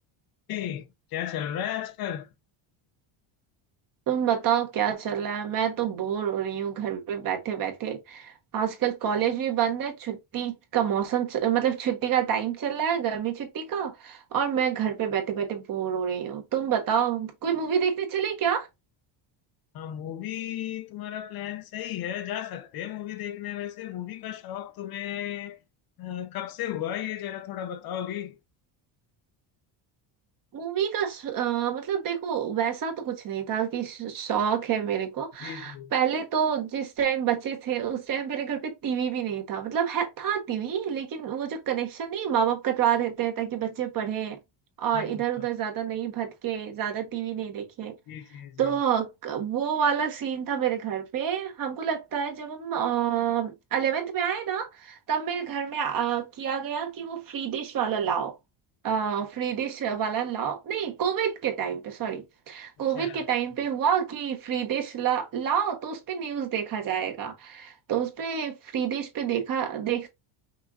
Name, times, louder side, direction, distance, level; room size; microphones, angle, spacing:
voice 1, 0.5-2.3 19.7-25.6 26.0-28.4 35.4-35.9 44.9-45.5 48.1-48.8 62.9-63.2, left 11 dB, 50° left, 0.6 m, -34 dB
voice 2, 4.1-18.7 30.5-44.4 44.8-47.9 48.6-58.3 58.8-70.1, right 8 dB, 40° right, 1.4 m, -28 dB
5.6 x 3.6 x 2.6 m
cardioid pair, 170°, 49 cm